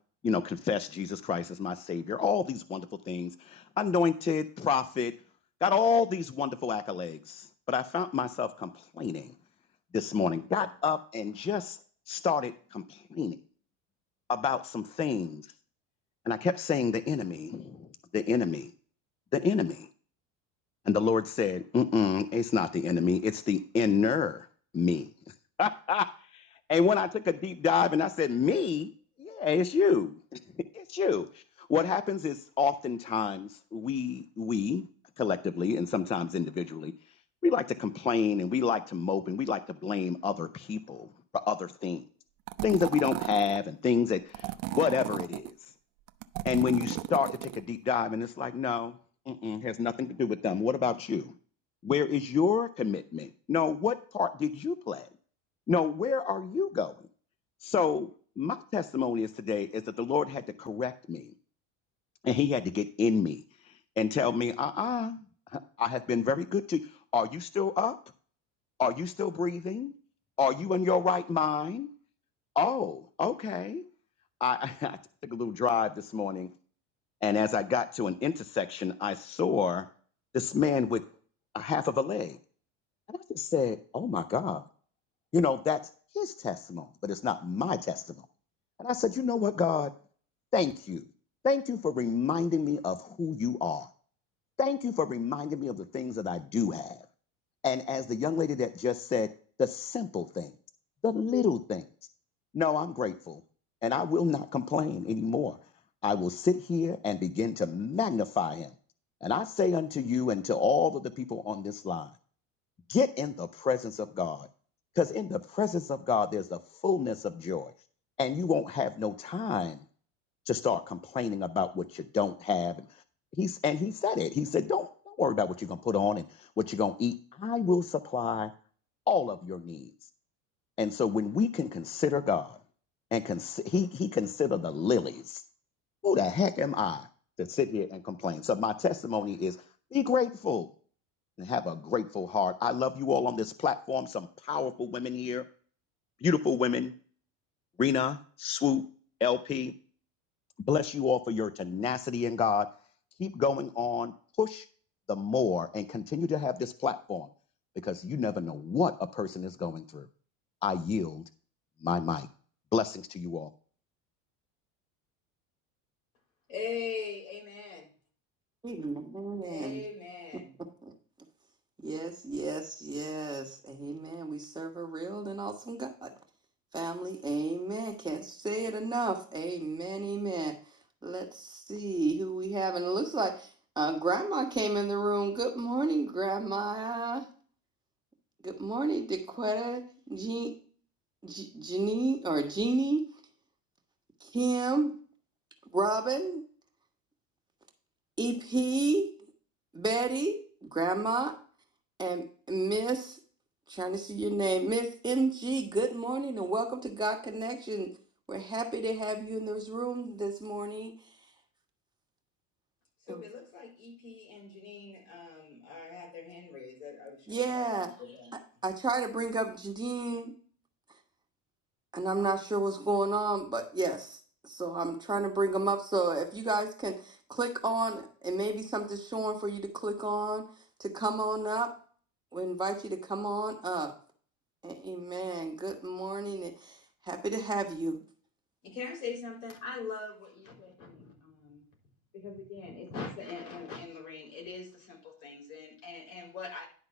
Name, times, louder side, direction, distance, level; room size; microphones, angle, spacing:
voice 1, 0.2-5.1 5.6-9.3 9.9-11.8 12.1-13.4 14.3-15.5 16.3-17.9 18.1-18.7 19.3-19.9 20.9-24.5 24.7-25.1 25.6-26.1 26.3-28.9 29.2-30.4 30.7-34.9 35.2-36.9 37.4-41.1 41.5-42.0 42.6-45.5 46.4-48.9 49.3-51.3 51.8-55.1 55.7-56.9 57.6-58.1 58.4-61.3 62.2-63.4 64.0-65.2 65.5-66.8 67.1-68.0 68.8-69.9 70.4-71.9 72.6-73.8 74.4-76.5 77.2-79.9 80.3-81.0 81.5-82.4 83.1-84.6 85.3-85.8 86.1-88.0 88.8-89.9 90.5-91.1 91.4-93.9 94.6-97.0 97.6-99.3 99.6-100.5 101.0-101.8 102.5-103.4 103.8-105.6 106.0-108.7 109.2-112.1 112.9-114.5 115.0-117.7 118.2-119.8 120.5-122.8 123.3-128.5 129.1-129.9 130.8-132.6 133.1-135.4 136.0-137.1 137.4-139.6 139.9-140.7 141.4-145.4 146.2-146.9 147.8-148.8 149.2-149.7 150.7-152.7 153.2-154.6 155.1-157.3 157.8-160.1 160.6-161.2 161.8-162.3 162.7-163.5, left 6 dB, 15° left, 0.3 m, -29 dB
sound 1, 42.5-43.6 44.3-45.5 46.1-47.6, right 17 dB, 60° right, 0.6 m, -35 dB
voice 2, 166.5-167.9 169.5-170.6 213.0-218.4 238.6-241.7 242.1-246.7, left 5 dB, 80° left, 4.2 m, -42 dB
voice 3, 168.6-169.8 170.8-170.9 171.8-176.1 176.7-180.6 181.0-183.5 183.8-187.3 188.4-190.5 191.2-193.1 194.2-194.9 195.7-196.5 198.2-199.1 199.7-201.3 202.0-203.2 203.7-207.9 208.3-210.9 213.1-213.2 217.3-217.9 218.6-220.3 221.9-230.4 230.8-231.7 232.3-233.9 234.6-236.8 237.1-238.0, right 2 dB, 10° right, 1.5 m, -32 dB
11.0 x 3.9 x 5.8 m
supercardioid pair, 110°, 38 cm